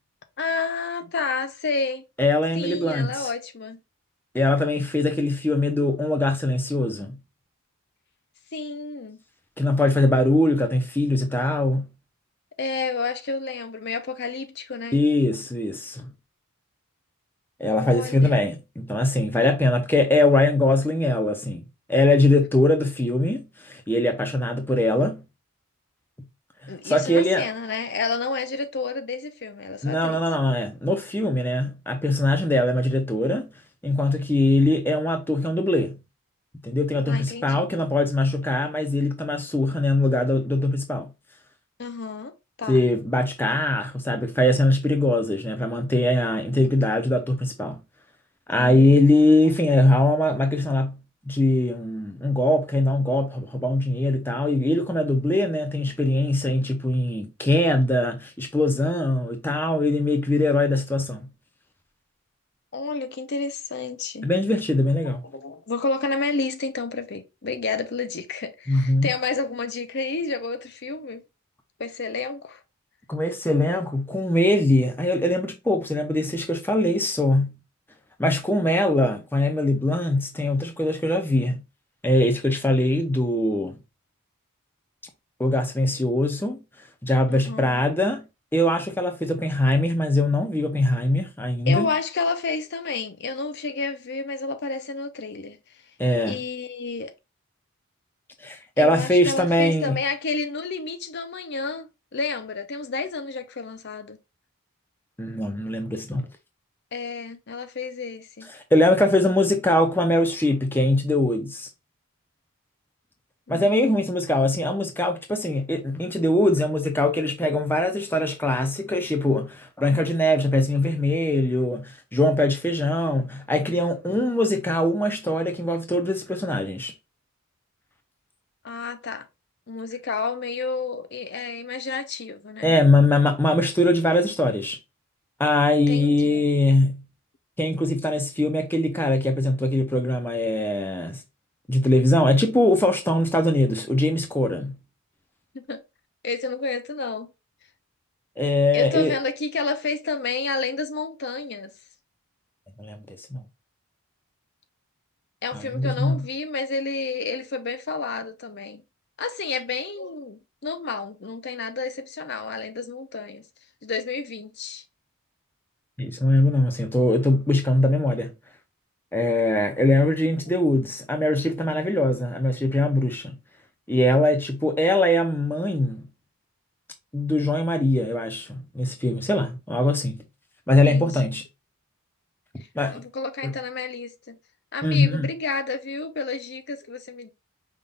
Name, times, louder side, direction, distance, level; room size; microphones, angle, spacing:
voice 1, 0.4-2.0 2.6-3.8 8.5-9.2 12.6-15.0 17.8-18.4 26.7-30.2 37.1-37.7 41.8-42.8 48.5-49.0 62.7-64.3 65.3-71.2 71.8-72.6 87.2-87.9 91.7-95.6 96.2-97.1 98.8-104.2 106.9-108.5 113.5-114.0 128.6-129.3 129.7-132.7 135.9-136.5 145.5-145.8 146.2-147.3 148.7-151.7 155.4-158.8 159.2-163.4 163.8-164.8 180.8-181.3 182.9-184.4 184.7-187.3, left 4 dB, 50° left, 0.6 m, -30 dB
voice 2, 2.2-3.3 4.3-7.2 9.6-11.9 14.9-16.1 17.6-21.6 21.9-25.2 26.2-26.3 26.6-27.5 29.8-33.5 33.8-36.0 36.6-41.1 42.7-47.8 48.5-51.0 51.3-61.3 64.2-65.2 68.7-69.1 73.1-77.6 78.2-81.6 82.0-83.8 85.4-86.6 87.0-88.2 88.5-91.9 96.0-96.4 98.4-100.0 105.2-106.3 108.5-111.7 113.5-126.9 132.6-134.8 135.4-137.0 137.6-141.2 141.7-144.8 148.4-149.1 152.8-153.4 155.5-156.2 166.0-168.3 169.1-173.4 173.9-176.1 177.1-180.2 180.7-181.5 182.7-183.0 183.4-183.5 184.8-185.3, left 1 dB, 10° left, 0.6 m, -22 dB
5.3 x 3.7 x 2.3 m
head